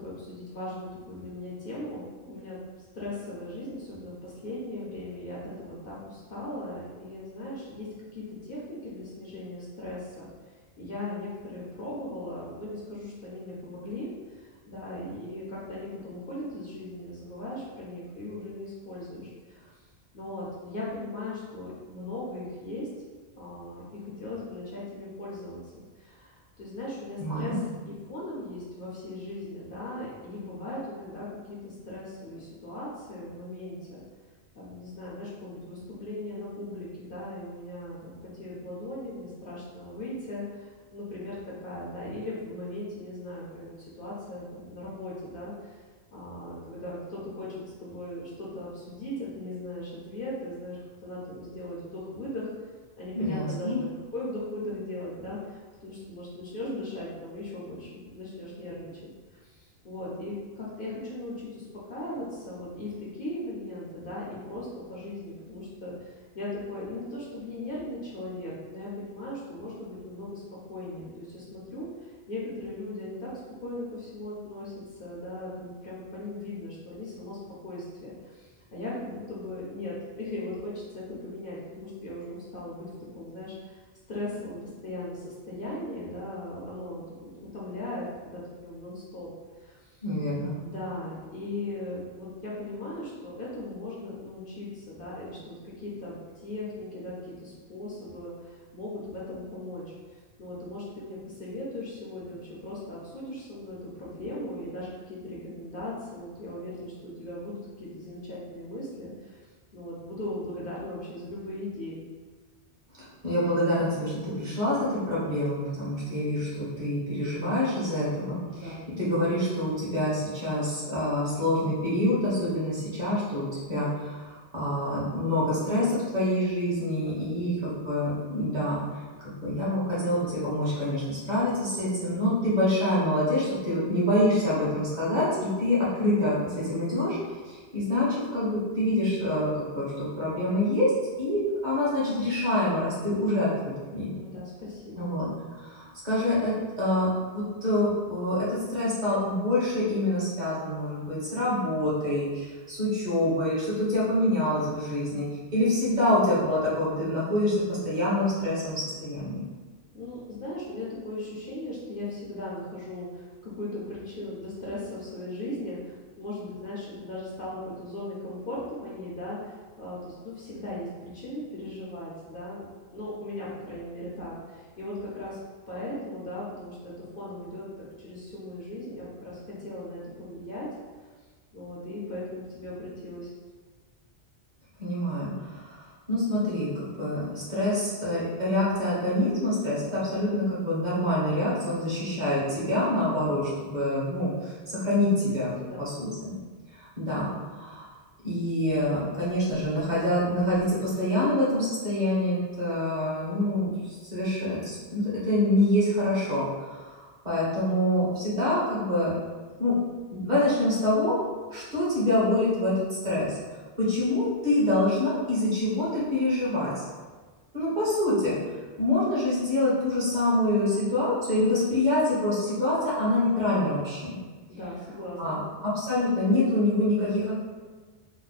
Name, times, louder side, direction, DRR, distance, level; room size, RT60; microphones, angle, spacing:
voice 1, 0.0-19.7 20.1-22.9 23.3-25.6 26.0-34.0 34.5-45.7 46.1-52.5 53.0-58.9 59.3-73.3 73.6-89.3 89.6-90.0 90.6-99.8 100.1-109.5 109.7-112.0 118.5-118.9 127.0-127.6 144.1-145.1 159.9-175.4 175.7-180.7 181.0-181.1 181.5-183.3 195.2-195.3 195.6-195.9 217.7-217.8 224.5-225.4, left 1 dB, 55° left, -6 dB, 0.9 m, -38 dB
voice 2, 27.2-27.6 53.1-53.8 90.0-90.6 113.2-118.4 119.0-128.8 129.2-137.2 137.4-140.9 141.2-144.1 145.0-145.3 145.6-155.3 155.5-159.4 184.8-185.3 185.6-185.7 186.1-195.5 195.8-196.3 197.0-197.3 197.6-197.9 198.2-203.7 204.1-207.0 207.2-209.1 209.6-209.8 210.1-211.2 211.5-213.3 213.8-216.8 217.5-218.3 218.8-224.1 225.2-227.3, left 1 dB, 45° right, -8 dB, 1.3 m, -26 dB
3.1 x 2.2 x 4.0 m, 1.4 s
omnidirectional pair, 1.1 m